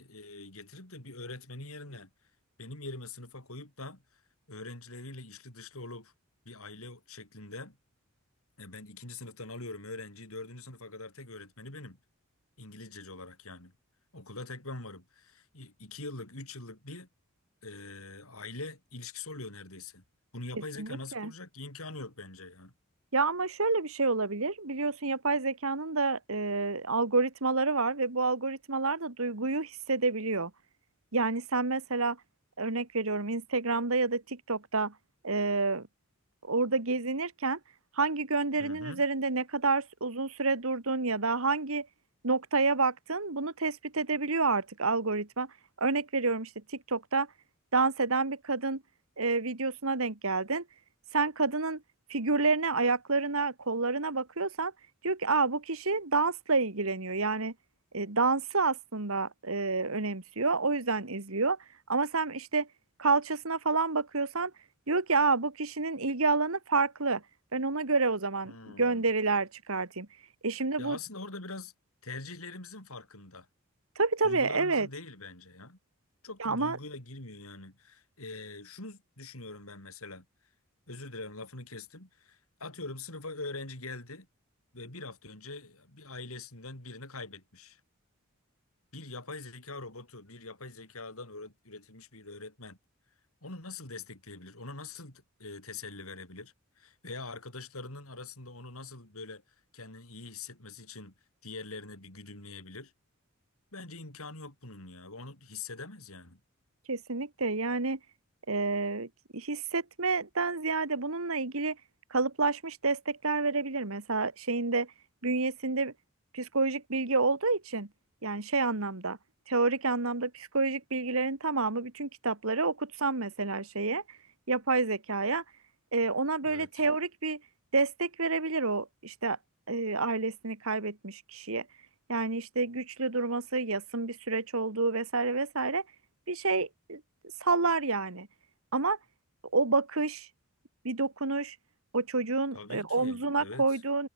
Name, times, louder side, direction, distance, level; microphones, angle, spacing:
voice 1, 0.0-2.1 2.6-4.2 4.5-6.1 6.4-7.8 8.6-12.0 12.6-13.7 14.1-17.1 17.6-20.0 20.3-22.7 38.6-39.0 68.4-69.0 70.4-71.7 72.0-73.5 74.2-75.8 76.2-80.2 80.9-84.3 84.7-87.8 88.9-92.8 93.4-99.4 99.7-101.1 101.4-102.9 103.7-106.4 126.4-126.8 142.5-143.8, left 3 dB, 75° left, 6.2 m, -43 dB
voice 2, 20.8-21.3 23.1-30.5 31.1-32.2 32.6-34.9 35.2-35.9 36.4-37.6 38.0-41.9 42.2-45.5 45.8-47.3 47.7-48.8 49.2-50.6 51.1-51.8 52.1-54.7 55.0-57.5 57.9-61.6 61.9-62.7 63.0-64.5 64.9-67.2 67.5-70.1 70.4-71.0 74.0-74.9 76.4-76.8 106.9-108.0 108.5-111.8 112.1-114.9 115.2-115.9 116.3-117.9 118.2-119.2 119.5-124.2 124.5-125.4 125.9-127.4 127.7-129.4 129.7-131.7 132.1-135.8 136.3-137.0 137.4-138.3 138.7-139.0 139.5-140.3 140.8-141.6 141.9-144.1, right 3 dB, 70° right, 2.1 m, -29 dB
head